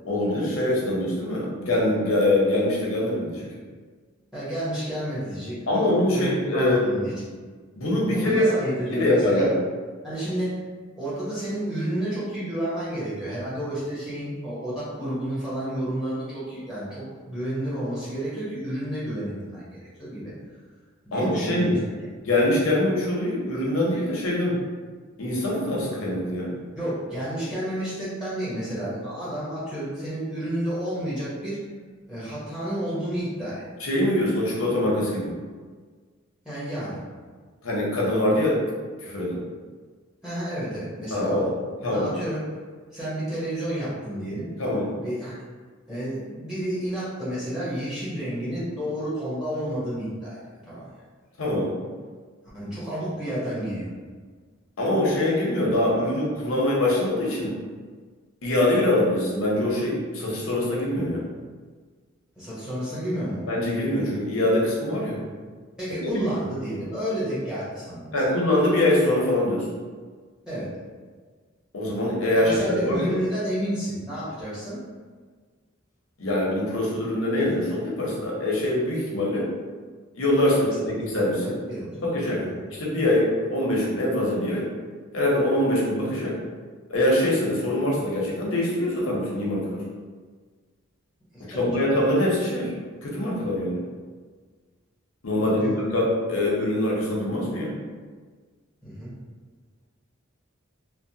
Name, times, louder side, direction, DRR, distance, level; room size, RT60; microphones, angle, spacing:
voice 1, 0.1-3.5 5.7-6.9 7.7-8.4 8.9-9.5 21.1-21.7 22.2-24.6 25.2-26.6 33.8-35.3 37.6-38.6 39.0-39.4 41.1-41.4 41.8-42.1 44.6-44.9 51.4-51.7 54.8-57.6 58.4-61.2 63.5-65.2 66.0-66.2 68.1-69.7 71.7-73.2 76.2-79.5 80.2-81.6 82.0-82.4 82.7-84.7 85.1-86.4 86.9-89.8 91.5-92.7 93.0-93.8 95.2-97.8, left 1 dB, 90° left, -4 dB, 0.8 m, -23 dB
voice 2, 4.3-7.2 8.0-9.5 10.0-10.6 11.0-20.3 21.0-21.7 26.7-31.6 32.1-33.7 36.4-37.0 40.2-41.5 41.9-42.4 42.9-44.5 45.0-45.3 45.9-50.8 52.5-53.9 62.4-63.5 65.8-68.1 70.5-70.7 72.3-74.8 80.5-80.6 81.3-82.0 82.3-82.6 91.4-91.9 95.5-95.8 98.8-99.1, right 1 dB, 5° right, -10 dB, 0.9 m, -30 dB
2.8 x 2.1 x 2.7 m, 1.5 s
head